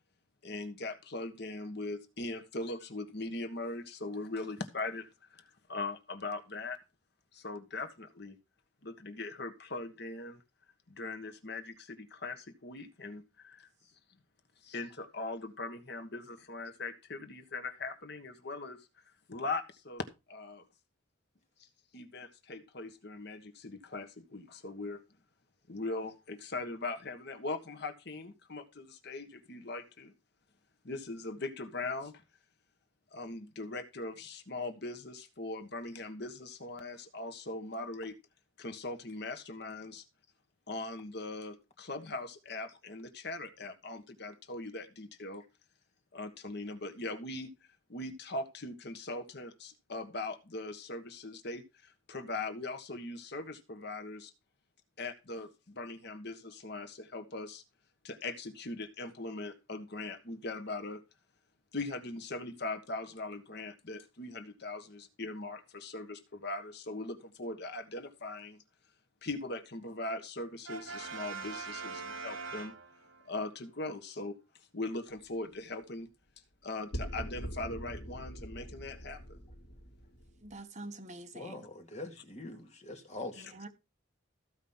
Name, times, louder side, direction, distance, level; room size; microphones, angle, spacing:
voice 1, 0.4-6.8 7.3-8.4 8.8-10.4 10.9-13.7 14.6-18.8 19.3-20.7 21.9-25.0 25.7-30.1 30.8-32.1 33.1-38.1 38.6-40.0 40.7-45.4 46.1-47.5 47.9-54.3 55.0-57.6 58.0-61.0 61.7-68.6 69.2-72.8 73.2-74.4 74.7-76.1 76.6-79.4, left 2 dB, 55° left, 1.4 m, -40 dB
Brass instrument, 70.7-73.3, right 4 dB, 75° right, 2.3 m, -42 dB
sound 1, 76.9-80.6, equal, 85° left, 1.9 m, -43 dB
voice 2, 80.4-81.6 83.4-83.7, right 2 dB, 35° right, 1.5 m, -46 dB
voice 3, 81.3-83.5, left 2 dB, 35° left, 2.2 m, -43 dB
15.0 x 5.1 x 5.6 m
head